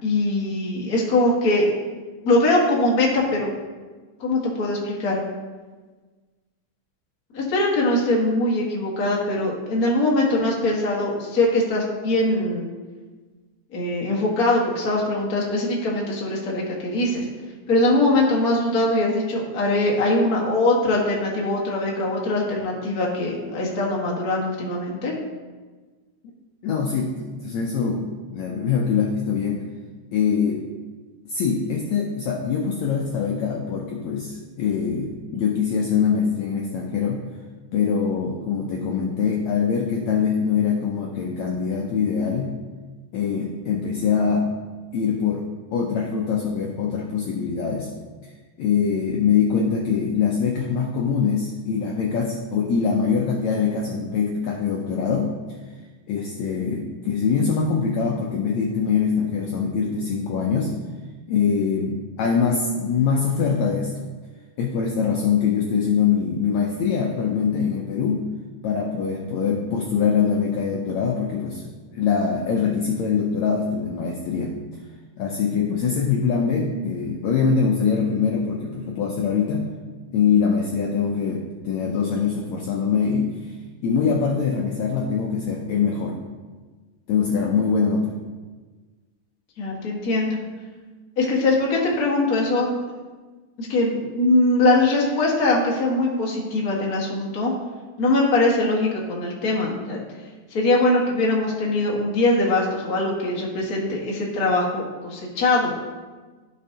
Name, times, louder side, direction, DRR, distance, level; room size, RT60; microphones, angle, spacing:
voice 1, 0.0-1.7 2.2-3.5 4.2-5.2 7.3-12.7 13.7-17.3 17.7-25.1 89.6-90.4 91.2-92.7 93.6-97.5 98.0-100.0 100.5-105.7, left 2 dB, 40° left, -3 dB, 1.4 m, -22 dB
voice 2, 26.6-28.0 28.3-29.6 30.1-30.6 31.2-37.2 37.7-42.6 43.1-44.5 44.9-47.9 48.2-48.3 48.6-55.3 56.1-60.7 61.3-64.1 64.6-68.3 68.6-71.6 71.9-74.8 75.2-79.7 80.1-83.6 83.8-86.2 87.1-88.1, left 6 dB, 75° left, 0 dB, 1.7 m, -23 dB
14.5 x 5.3 x 2.8 m, 1.3 s
omnidirectional pair, 3.9 m